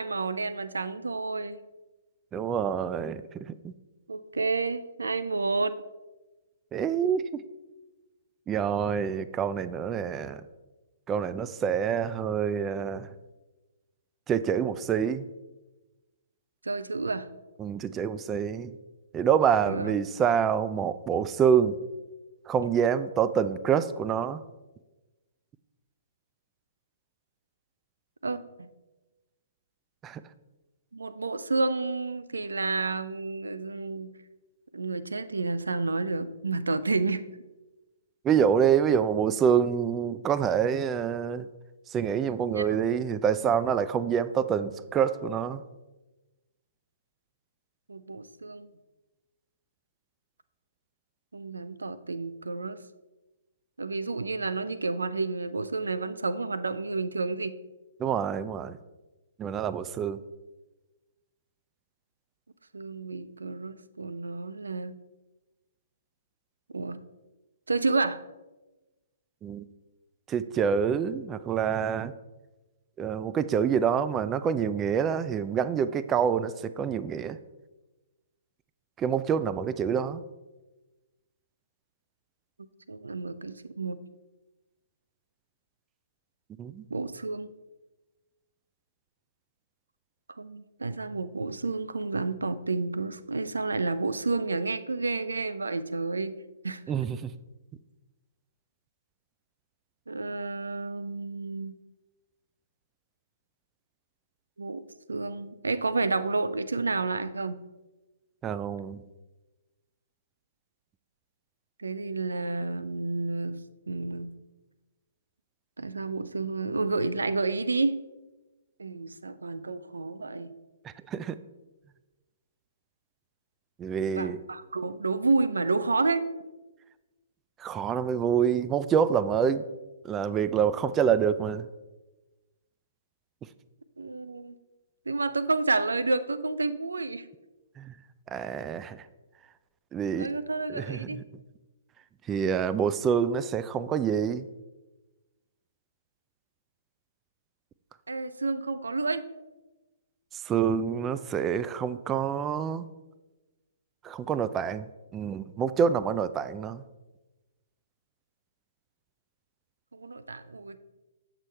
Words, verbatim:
màu đen và trắng thôi. Đúng rồi. Ok, hai một. Rồi, câu này nữa nè. Câu này nó sẽ hơi uh, chơi chữ một xí. Chơi chữ à? Ừ, chơi chữ một xí. Thì đố bà vì sao một bộ xương không dám tỏ tình crush của nó? Ờ. Một bộ xương thì là người chết thì làm sao nói được mà tỏ tình. Ví dụ đi, ví dụ một bộ xương có thể uh, suy nghĩ như một con người đi, thì tại sao nó lại không dám tỏ tình crush của nó? Một bộ xương không dám tỏ tình crush. Ví dụ như là nó như kiểu hoạt hình, bộ xương này vẫn sống và hoạt động như bình thường gì? Đúng rồi, đúng rồi. Nhưng mà nó là bộ xương. Bộ xương vì crush của nó là... Ủa? Chơi chữ à? Ừ. Chơi chữ hoặc là uh, một cái chữ gì đó mà nó có nhiều nghĩa đó, thì gắn vô cái câu nó sẽ có nhiều nghĩa. Cái mấu chốt nằm ở cái chữ đó. Mấu chốt nằm ở cái chữ một. Ừ. Bộ xương. Không, tại sao một bộ xương không dám tỏ tình? Ê, sao lại là bộ xương nhỉ? Nghe cứ ghê ghê vậy trời. uh, Bộ xương. Ê, có phải đọc lộn cái chữ nào lại không? Không. Thế thì là tại sao bộ xương? Ôi, gợi lại gợi ý đi. Ê, sao toàn câu khó vậy? Vì đố, đố vui mà đố khó thế. Khó nó mới vui. Mấu chốt là mới là việc là không trả lời được mà. Nhưng mà tôi không trả lời được, tôi không thấy vui. À vì thì uh, bộ xương nó sẽ không có gì. Ê, xương không có lưỡi. Xương nó sẽ không có không có nội tạng. Ừ, mấu chốt nằm ở nội tạng nó. Không có nội tạng. Ủa,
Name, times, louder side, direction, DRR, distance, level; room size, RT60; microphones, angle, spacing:
voice 1, 0.0-1.6 4.1-5.8 16.6-17.3 19.6-20.0 28.2-28.7 30.9-34.2 34.7-37.2 42.5-42.8 47.9-48.7 51.3-52.8 53.8-57.6 62.7-65.0 66.7-67.0 67.7-68.2 82.9-84.0 86.9-87.5 90.4-96.3 96.6-96.8 100.1-101.8 104.6-104.8 105.1-107.6 111.8-114.3 115.8-118.0 118.8-120.5 124.1-126.3 134.0-134.6 135.1-137.3 140.2-141.2 148.1-149.3 159.9-160.8, right 3 dB, 90° right, 13 dB, 0.4 m, -30 dB
voice 2, 2.3-3.7 6.7-7.4 8.5-10.4 11.1-13.1 14.3-15.3 17.6-18.7 19.1-21.8 22.5-24.4 30.0-30.2 38.2-41.5 41.9-45.6 58.0-58.8 59.4-60.2 69.4-69.6 70.3-72.1 73.0-77.4 79.0-80.2 86.6-86.8 96.9-97.3 108.4-109.0 121.1-121.4 123.8-124.4 127.6-129.6 130.0-131.7 137.8-137.9 138.3-139.0 139.9-140.3 140.7-141.2 142.3-144.5 150.5-152.9 154.0-154.9 155.1-156.8, right 7 dB, 20° right, 13 dB, 0.3 m, -27 dB
7.4 x 6.7 x 3.3 m, 1.1 s
hypercardioid pair, 130°, 0 cm